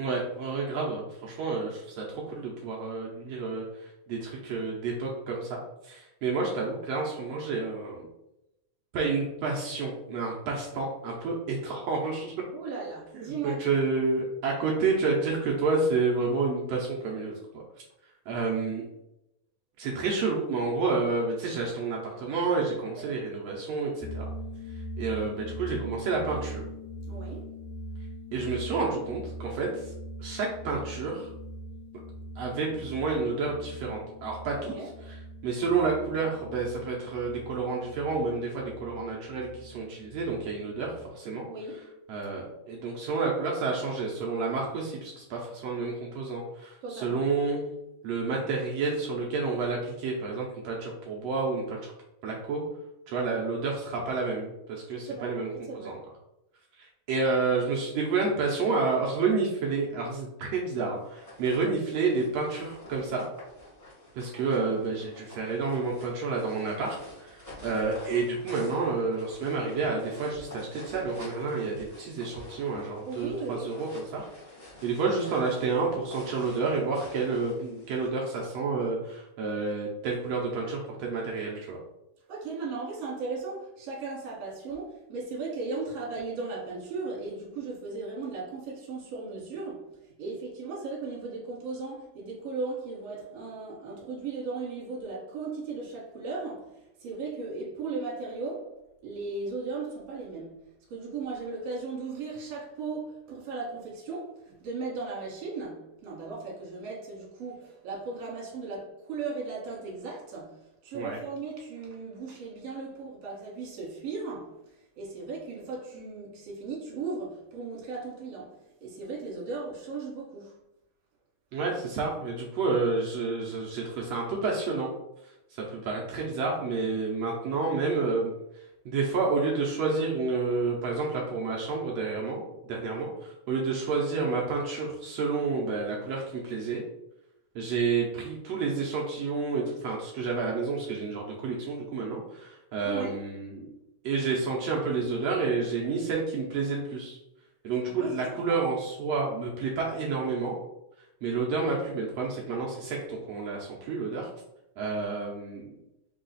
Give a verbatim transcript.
Ouais, ouais, ouais, grave. Franchement, euh, je trouve ça trop cool de pouvoir euh, lire euh, des trucs euh, d'époque comme ça. Mais moi, je t'avoue que là, en ce moment, j'ai euh, pas une passion, mais un passe-temps un peu étrange. Ouh là là, dis-moi Donc, tout. euh, à côté, tu vas te dire que toi, c'est vraiment une passion comme une autre, quoi. Euh, c'est très chelou, mais en gros, euh, bah, tu sais, j'ai acheté mon appartement et j'ai commencé les rénovations, et cetera. Et euh, bah, du coup, j'ai commencé la peinture. Oui. Et je me suis rendu compte qu'en fait, chaque peinture avait plus ou moins une odeur différente. Alors, pas Ok. toutes, mais selon la couleur, ben, ça peut être euh, des colorants différents ou même des fois des colorants naturels qui sont utilisés, donc il y a une odeur forcément. Oui. Euh, et donc, selon la couleur, ça a changé. Selon la marque aussi, parce que c'est pas forcément le même composant. Totalement. Selon le matériel sur lequel on va l'appliquer. Par exemple, une peinture pour bois ou une peinture pour placo, tu vois, la- l'odeur sera pas la même parce que C'est c'est pas les vrai. mêmes C'est composants vrai. encore. Et euh, je me suis découvert une passion à renifler. Alors, c'est très bizarre, hein, mais renifler les peintures comme ça. Parce que euh, bah, j'ai dû faire énormément de peinture là dans mon appart. Euh, et du coup, maintenant, euh, j'en suis même arrivé à des fois juste acheter de ça. Le Merlin, il y a des petits échantillons à genre deux Oui, trois oui. euros comme ça. Et des fois, juste en acheter un pour sentir l'odeur et voir quelle, euh, quelle odeur ça sent, euh, euh, telle couleur de peinture pour tel matériel, tu vois. Ok, non, mais en vrai, c'est intéressant. Chacun a sa passion. Mais c'est vrai qu'ayant travaillé dans la peinture, et du coup, je faisais vraiment de la confection sur mesure. Et effectivement, c'est vrai qu'au niveau des composants et des colorants qui vont être in- introduits dedans au niveau de la quantité de chaque couleur, c'est vrai que, et pour les matériaux, les odeurs ne sont pas les mêmes. Parce que du coup, moi, j'avais l'occasion d'ouvrir chaque pot pour faire la confection, de mettre dans la machine. Non, d'abord, il fallait que je mette du coup la programmation de la couleur et de la teinte exacte. Tu Ouais. refermais, tu bouchais bien le pot pour pas que ça puisse se fuir. Et c'est vrai qu'une fois que, tu- que c'est fini, tu ouvres pour montrer à ton client. Et c'est vrai que les odeurs changent beaucoup. Ouais, c'est ça. Mais du coup, euh, je- je- j'ai trouvé ça un peu passionnant. Ça peut paraître très bizarre, mais maintenant, même, euh, des fois, au lieu de choisir une, euh, par exemple, là, pour ma chambre, dernièrement, dernièrement, au lieu de choisir ma peinture selon, ben, la couleur qui me plaisait, j'ai pris tous les échantillons et tout, enfin, tout ce que j'avais à la maison, parce que j'ai une genre de collection, du coup, maintenant. Ouais, Euh, et j'ai senti un peu les odeurs et j'ai mis celle qui me plaisait le plus. Et donc, du coup, ouais, c'est la couleur sympa. en soi me plaît pas énormément. Mais l'odeur m'a plu. Mais le problème, c'est que maintenant, c'est sec, donc on la sent plus, l'odeur. Euh,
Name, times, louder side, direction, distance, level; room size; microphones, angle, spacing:
voice 1, 0.0-8.1 8.9-12.3 13.1-17.6 18.3-18.9 19.8-24.3 24.7-26.6 28.3-29.9 30.2-31.3 32.4-34.7 35.1-35.2 35.4-41.4 42.1-47.7 48.0-51.9 52.2-52.6 53.1-55.5 55.7-56.0 56.8-63.2 64.1-74.2 74.8-81.8 110.9-111.2 121.5-124.9 125.5-128.3 128.8-132.4 132.7-136.8 137.5-143.7 144.0-147.2 147.6-150.6 151.2-154.3 154.8-155.8, right 4 dB, 80° right, 1.4 m, -30 dB
voice 2, 12.5-13.7 22.9-23.1 27.1-27.5 34.5-34.9 41.4-41.9 46.8-47.2 53.9-54.1 55.0-56.0 64.3-64.7 73.1-73.7 82.3-98.8 99.0-120.6 142.8-143.2 147.9-148.6, right 4 dB, 55° right, 2.1 m, -37 dB
sound 1, 24.0-41.1, equal, 90° left, 2.2 m, -42 dB
sound 2, 61.0-78.1, left 1 dB, 25° left, 0.7 m, -48 dB
5.6 x 2.4 x 3.9 m
omnidirectional pair, 3.8 m